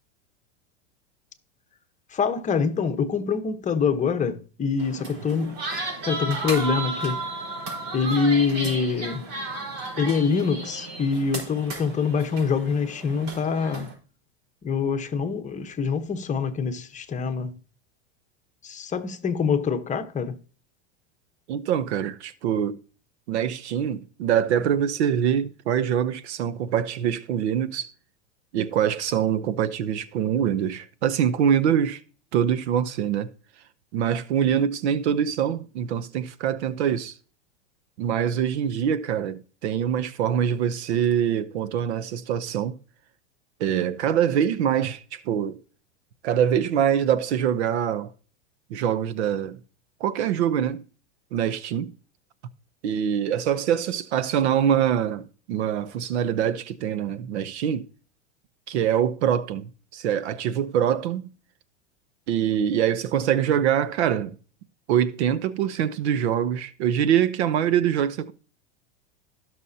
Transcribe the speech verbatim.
Fala, cara. Então, eu comprei um computador agora e só que eu tô, cara, eu tô com um problema aqui. Ele ele é Linux e eu tô tentando baixar uns jogos na Steam, não tá, eu acho que não, acho que eles não funcionam aqui nesse sistema. Sabe se tem como eu trocar, cara? Então, cara, tipo, na Steam dá até para você ver quais jogos que são compatíveis com Linux e quais que são compatíveis com Windows. Assim, com Windows todos vão ser, né? Mas com Linux nem todos são, então você tem que ficar atento a isso. Mas hoje em dia, cara, tem umas formas de você contornar essa situação. É, cada vez mais, tipo, cada vez mais dá para você jogar jogos da qualquer jogo, né? Da Steam. E é só você asso- acionar uma, uma funcionalidade que tem na, na Steam, que é o Proton. Você ativa o Proton e, e aí você consegue jogar, cara, oitenta por cento dos jogos. Eu diria que a maioria dos jogos você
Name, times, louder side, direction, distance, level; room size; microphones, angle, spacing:
voice 1, 2.1-5.6 6.0-7.2 7.9-9.3 10.0-13.9 14.6-17.5 18.6-20.4, left 5 dB, 20° left, 1.1 m, -25 dB
sound 1, 4.8-13.9, right 3 dB, 50° right, 4.8 m, -34 dB
voice 2, 21.5-22.8 23.3-27.9 28.5-32.0 32.3-33.3 33.9-37.1 38.0-42.8 43.6-45.6 46.2-48.1 48.7-49.6 50.0-50.8 51.3-51.9 52.8-57.9 58.7-61.3 62.3-64.4 64.9-68.3, right 9 dB, 70° right, 1.0 m, -24 dB
16.5 x 6.1 x 2.8 m
hypercardioid pair, 120°, 34 cm